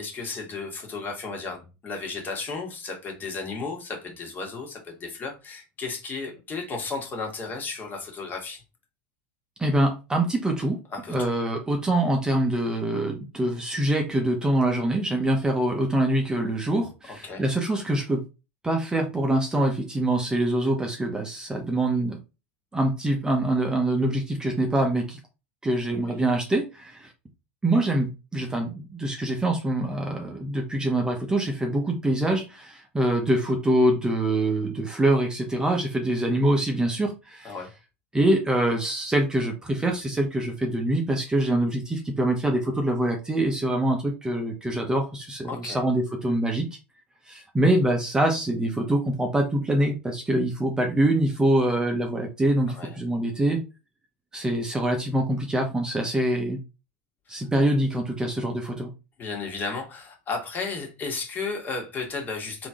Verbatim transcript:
Est-ce que c'est de photographier, on va dire, la végétation? Ça peut être des animaux, ça peut être des oiseaux, ça peut être des fleurs. Qu'est-ce qui est quel est ton centre d'intérêt sur la photographie? Et ben, un petit peu tout, Un peu tout. heu, autant en termes de de sujets que de temps dans la journée. J'aime bien faire au autant la nuit que le jour. OK. La seule chose que je peux pas faire pour l'instant, effectivement, c'est les oiseaux parce que, bah, ça demande un petit un un un objectif que je n'ai pas, mais qui que j'aimerais bien acheter. Moi, j'aime je enfin, de ce que j'ai fait en ce moment, heu, depuis que j'ai mon appareil photo, j'ai fait beaucoup de paysages, heu, de photos de de fleurs et cetera. J'ai fait des animaux aussi, bien sûr. Ah ouais. Et heu, celle que je préfère, c'est celle que je fais de nuit parce que j'ai un objectif qui permet de faire des photos de la Voie lactée et c'est vraiment un truc que que j'adore parce que ça ça OK. rend des photos magiques. Mais bah, ça, c'est des photos qu'on prend pas toute l'année parce qu'il faut pas de lune, il faut, heu, la Voie lactée, donc il faut Ouais. plus ou moins de l'été. C'est c'est relativement compliqué à prendre, c'est assez c'est périodique en tout cas ce genre de photos. Bien évidemment. Après, est-ce que, heu, peut-être, bah, juste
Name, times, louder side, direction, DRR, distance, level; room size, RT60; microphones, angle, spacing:
voice 1, 0.0-8.6 10.9-11.1 17.2-17.4 26.0-26.1 37.4-37.7 45.5-45.8 52.7-52.9 57.3-57.4 59.2-62.7, left 4 dB, 30° left, 2 dB, 1.6 m, -34 dB
voice 2, 9.6-10.8 11.1-18.2 18.6-22.2 22.7-25.2 25.6-27.1 27.6-37.5 38.1-46.7 47.3-53.6 54.3-56.6 57.3-58.9, right 1 dB, 10° right, 2 dB, 0.9 m, -24 dB
3.6 x 3.0 x 3.6 m, 0.28 s
hypercardioid pair, 95°, 6 cm